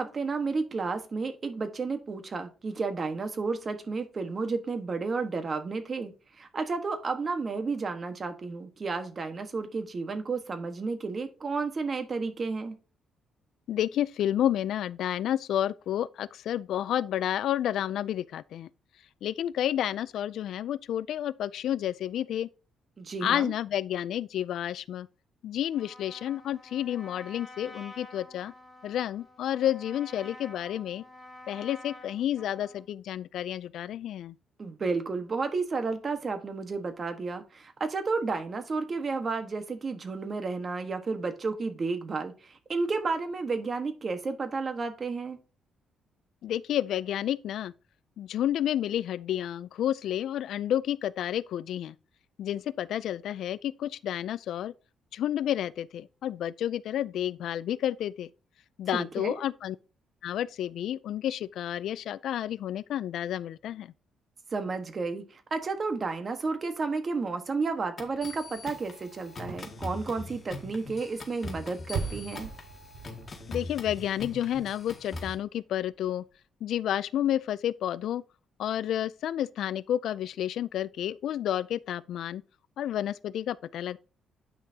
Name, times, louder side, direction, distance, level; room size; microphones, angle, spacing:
voice 1, 0.0-6.1 6.4-12.7 23.0-23.5 34.6-45.4 58.9-59.3 64.5-72.5, right 4 dB, 40° right, 1.3 m, -32 dB
voice 2, 13.7-18.7 19.2-22.5 23.2-25.1 25.4-28.5 28.8-31.0 31.5-34.4 46.4-47.7 48.2-51.9 52.4-54.7 55.1-58.3 58.8-59.8 60.2-63.9 73.5-76.2 76.6-78.2 78.6-82.4 82.8-84.0, left 11 dB, 75° left, 0.3 m, -30 dB
Trumpet, 25.7-32.9, left 1 dB, 15° left, 2.6 m, -49 dB
electro loop, 68.0-75.3, left 3 dB, 35° left, 1.9 m, -42 dB
Fireworks, 69.4-75.2 75.6-75.7, right 5 dB, 80° right, 4.2 m, -41 dB
9.2 x 5.9 x 2.8 m
cardioid pair, 90°, 0 cm